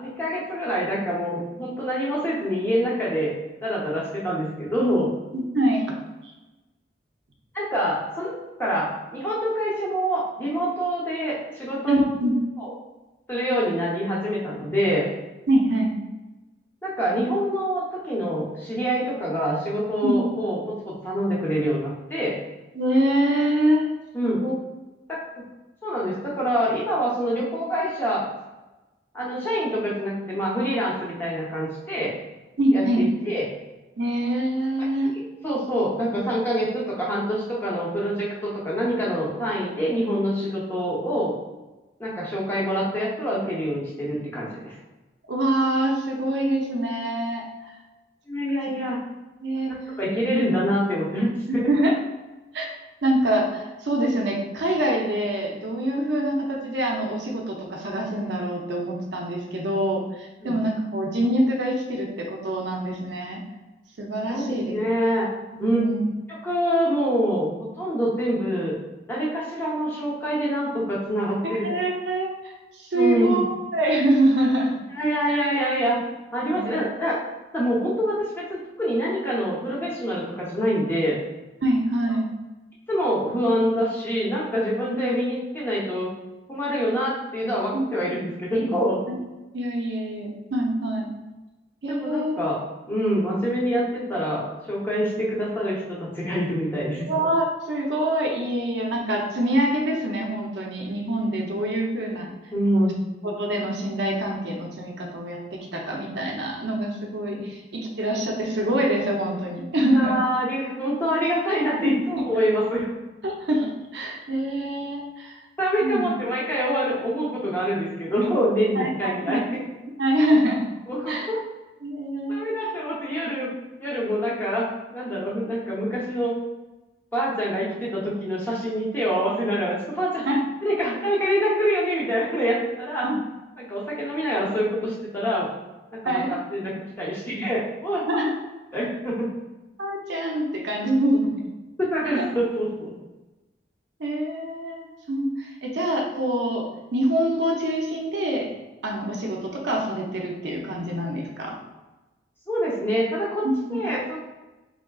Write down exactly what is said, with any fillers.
にかげつぐらいなんかもう本当何もせずに家の中でダラダラしてたんですけど、はい、なんかその時から日本の会社もリモートで仕事をするようになり始めたので、はいはい、なんか日本の時の知り合いとかが仕事をポツポツ頼んでくれるようになって、へ、うん、そうなんです。だから今はその旅行会社、あの社員とかじゃなくて、まあ、フリーランスみたいな感じでやっていて、へえ、そうそう、なんかさんかげつとか半年とかのプロジェクトとか何かの単位で日本の仕事をなんか紹介もらったやつは受けるようにしてるって感じです。うわー、すごいですね。いやいやいや、なんとか生きれるんだなって思ってます。なんか、そうですよね。海外でどういう風な形であのお仕事とか探すんだろうって思ってたんですけど、でもなんかこう人脈が生きてるってことなんですね。素晴らそうですしいです。ね。うん。結うん。局、もう、ほとんど全部、誰かしらの紹介でなんとかつながってる。えー、すごい。うん。いやいやいやいやいや、ありますね。だ、だ、だもう本当私別に特に何かのプロフェッショナルとかじゃないんで、はいはい。いつも不安だし、なんか自分で身につけないと困るよなっていうのは分かってはいるんですけど、いやいやいや、はいはい。えでもなんー、か、うん、真面目にやってたら紹介してくださる人たちがいるみたいです。わあ、すごい。いえいえ、なんか積み上げですね、本当に。日本でどういうふうな、こう、仕うん。事での信頼関係の積み方をやってきたかみたいなのがすごい生きてらっしゃってすごいです、本当に。いやー、あり、本当ありがたいなっていつも思います。えー、ダメかもって毎回終わる、思うことがあるんですけど、年にいっかいぐらい。はいはい。もうえー、ダメだって思って夜、夜もなんか、なんだろう、なんか昔のばあちゃんが生きてた時の写真に手を合わせながら、ちょっとばあちゃん、何か、何か連絡来るよねみたいなのやってたら、なんかお酒飲みながらそういうことしてたら、なんかはい。また連絡来たりして、おい、みたいな。あーちゃんって感じですね。そうそうそう。えー、そう。え、じゃあ、こう、日本語中心で、あの、お仕事とかはされてるっていう感じなんですか？そうですね。ただこっちで、そ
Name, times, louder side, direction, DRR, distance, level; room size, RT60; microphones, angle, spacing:
voice 1, 0.0-3.3 3.6-5.1 7.5-8.3 8.6-12.0 12.6-12.7 13.3-15.0 16.8-22.4 24.1-24.4 25.1-25.4 25.8-28.2 29.1-32.1 32.7-33.4 34.8-34.9 35.1-41.3 42.0-44.7 48.3-49.0 49.7-51.7 60.4-60.6 64.3-65.3 65.6-65.8 66.4-67.5 67.8-68.7 69.1-71.7 72.9-73.5 74.9-76.0 76.3-77.2 77.5-81.2 82.9-86.1 86.5-89.0 91.9-92.6 92.9-97.1 102.5-102.9 109.9-112.9 115.6-119.6 120.9-121.4 122.3-123.5 123.8-126.4 127.1-130.2 130.6-133.1 133.6-135.5 135.9-138.1 138.7-139.3 141.8-142.9 152.5-153.4 153.7-154.2, equal, 10° left, -6 dB, 0.7 m, -25 dB
voice 2, 5.3-6.0 11.9-12.3 15.5-15.9 20.0-20.4 22.7-23.9 24.4-24.5 32.6-33.1 34.0-35.1 45.3-47.4 49.4-49.7 51.7-51.9 52.5-52.7 53.0-60.0 60.4-63.4 64.0-64.8 65.5-66.0 71.4-74.8 75.3-75.4 76.5-76.7 81.6-82.3 84.9-85.0 87.7-87.9 88.1-88.2 89.1-89.2 89.5-91.1 91.8-92.3 97.0-102.3 102.7-102.9 103.2-110.2 111.8-111.9 112.3-112.4 113.2-115.4 115.8-116.1 118.7-119.4 120.0-120.7 121.1-121.3 121.8-122.5 130.3-130.4 133.0-133.2 136.0-136.4 138.1-138.3 139.8-141.5 142.2-142.3 144.0-146.7 146.9-148.5 148.8-151.6 153.4-153.8, right 1 dB, 70° right, 0 dB, 0.6 m, -25 dB
3.6 x 3.4 x 2.3 m, 1.1 s
head